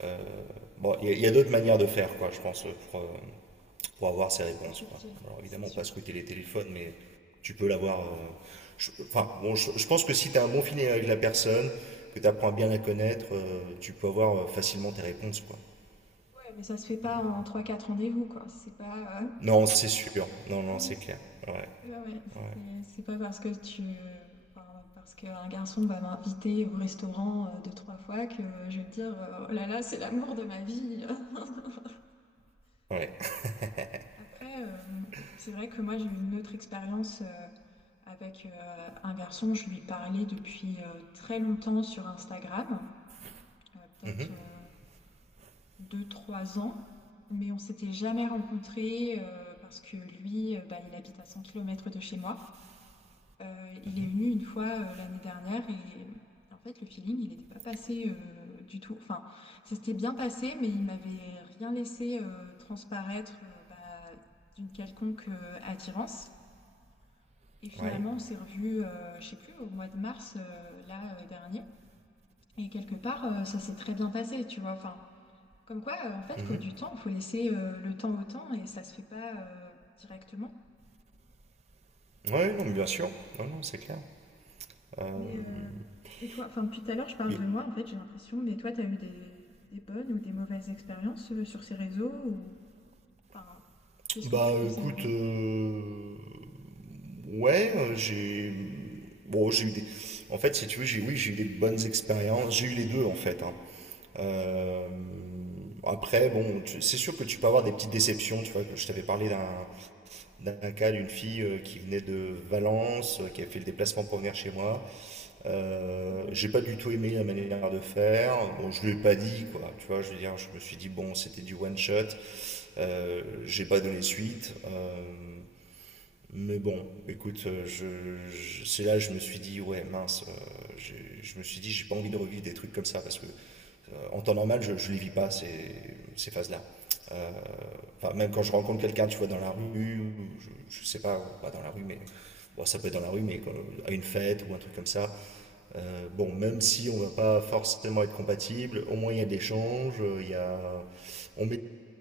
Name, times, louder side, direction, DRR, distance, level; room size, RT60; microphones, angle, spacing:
voice 1, 0.0-3.3 4.0-6.9 7.4-15.6 19.4-21.7 22.3-22.6 32.9-34.0 35.1-35.3 43.2-43.4 44.0-44.3 67.8-68.0 76.4-76.6 82.2-84.0 85.0-85.8 86.0-86.4 87.3-87.4 94.2-125.5 125.8-126.0 126.3-136.6 137.1-145.5 145.7-151.6, right 3 dB, 35° right, 9 dB, 0.7 m, -31 dB
voice 2, 4.7-5.2 5.5-5.9 16.3-19.4 20.7-21.0 21.8-32.0 34.2-37.5 38.1-42.9 43.7-44.7 45.8-46.8 47.3-52.4 53.4-56.2 56.5-64.2 64.6-66.3 67.6-71.7 72.6-75.0 75.7-80.5 85.1-85.8 86.2-92.6 93.3-93.6 94.1-94.3 94.6-95.1 116.1-116.4, left 2 dB, 30° left, 7 dB, 0.7 m, -37 dB
21.0 x 20.5 x 8.2 m, 2.7 s
head